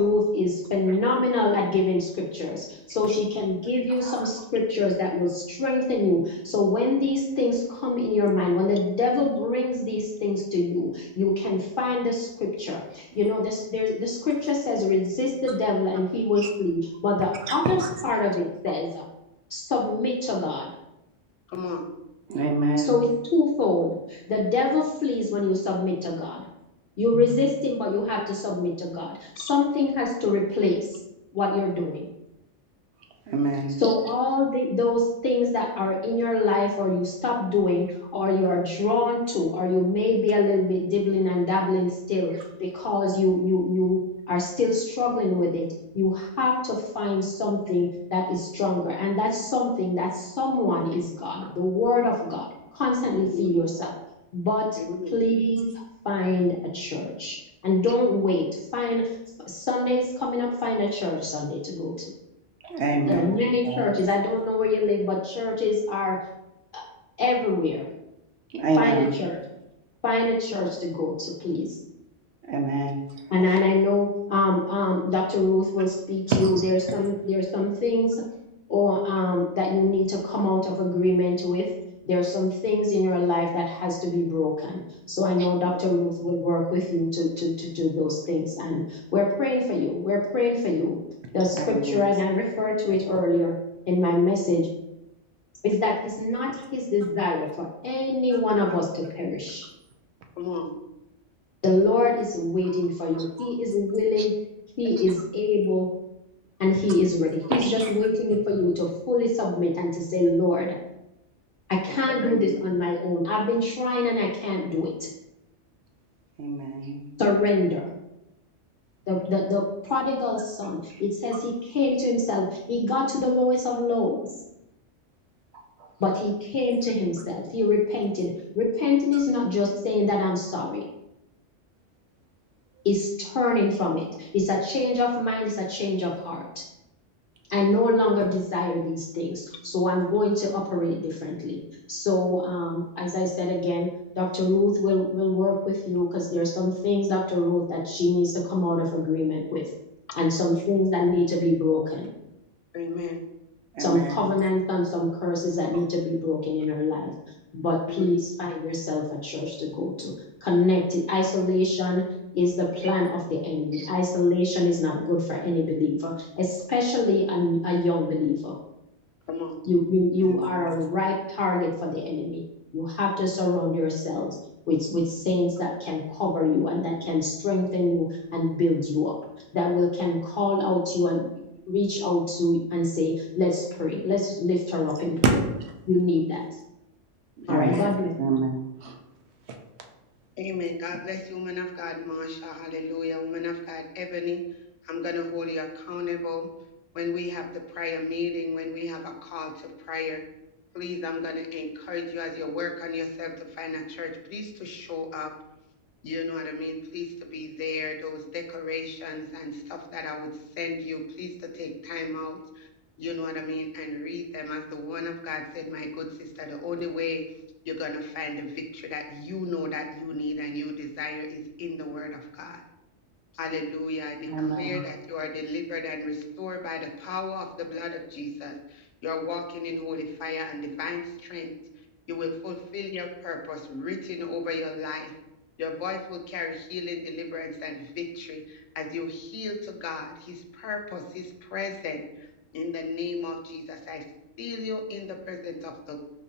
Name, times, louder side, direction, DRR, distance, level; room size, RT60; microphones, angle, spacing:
voice 1, 0.0-19.0 19.5-20.7 22.8-26.5 27.0-31.0 31.3-32.1 33.8-44.0 44.3-45.7 45.9-53.9 54.3-54.7 55.1-55.7 56.0-57.4 57.6-62.1 63.1-66.2 66.7-66.8 67.2-67.9 68.8-69.4 70.0-71.8 73.3-78.2 78.7-81.7 82.1-84.8 85.1-91.0 91.3-93.5 93.9-94.7 95.6-99.7 101.6-104.3 104.8-105.9 106.6-110.8 111.7-115.1 117.2-117.9 119.1-124.2 126.0-130.8 132.8-136.6 137.5-141.6 141.9-143.9 144.2-149.6 150.1-152.1 153.8-157.1 157.5-160.1 160.4-162.0 162.3-168.6 169.7-172.4 172.7-174.4 174.7-179.1 179.5-181.3 181.7-185.2 185.9-186.4 187.5-188.1, left 2 dB, 60° left, -2 dB, 0.6 m, -24 dB
voice 2, 3.9-4.3 16.4-16.5 17.5-17.6 17.8-17.9 22.3-22.9 27.1-27.3 33.3-33.8 62.6-63.4 63.6-63.9 68.5-69.1 72.5-73.0 76.3-76.5 91.5-92.0 98.6-98.7 103.1-103.5 104.2-104.3 107.4-107.9 116.4-117.1 125.8-125.9 153.7-154.3 163.7-163.9 170.2-170.7 185.2-185.7 187.4-187.8 188.2-189.0 224.3-224.8, right 3 dB, 70° right, 4 dB, 0.8 m, -26 dB
voice 3, 21.5-21.9 29.4-29.5 53.3-53.7 54.8-55.2 62.9-63.3 85.7-85.8 100.4-100.7 111.9-112.5 152.7-153.2 157.9-158.1 169.3-169.6 187.4-187.9 190.4-194.4 194.8-196.5 196.9-200.2 200.7-205.3 206.0-212.7 213.0-217.2 217.7-222.6 223.3-231.5 232.1-235.1 235.6-242.3 242.5-244.0 244.4-246.0, left 4 dB, 90° left, 5 dB, 0.9 m, -33 dB
4.8 x 2.5 x 2.7 m, 0.86 s
omnidirectional pair, 1.2 m